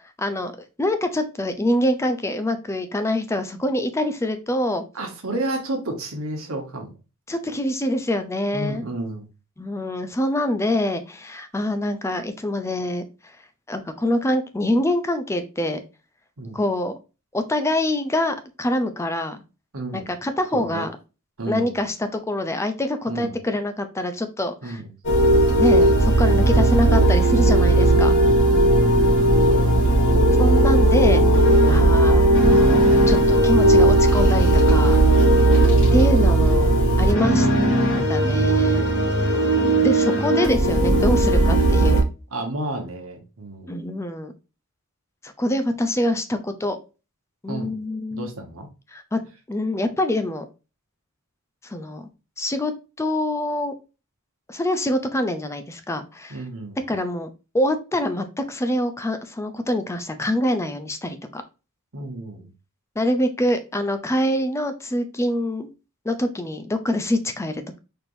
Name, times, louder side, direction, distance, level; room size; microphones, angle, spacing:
voice 1, 0.2-0.5 0.8-4.9 7.3-8.8 9.6-13.0 13.7-15.8 16.5-16.9 17.3-19.4 19.9-20.9 21.5-24.8 25.6-28.1 30.4-31.3 31.7-32.2 32.5-35.0 35.9-36.7 37.0-37.5 38.1-38.9 39.2-39.3 39.8-42.0 43.7-44.3 45.2-46.8 47.4-48.3 48.9-49.2 49.5-50.4 51.6-52.1 52.4-52.7 53.0-53.7 54.5-56.4 56.9-57.3 57.5-61.4 63.0-65.7 66.0-67.6, left 1 dB, 10° left, 0.4 m, -25 dB
voice 2, 4.9-6.9 8.5-9.3 16.4-16.6 19.7-20.1 20.5-20.8 21.4-21.7 23.1-23.4 24.6-24.9 26.5-26.8 27.5-28.8 29.5-30.5 31.7-31.9 38.2-38.7 42.3-43.8 47.5-47.7 48.1-48.7 56.3-56.8 61.9-62.5, right 2 dB, 65° right, 1.2 m, -32 dB
sound 1, 25.0-42.0, right 1 dB, 60° left, 2.3 m, -16 dB
4.4 x 3.3 x 2.5 m
head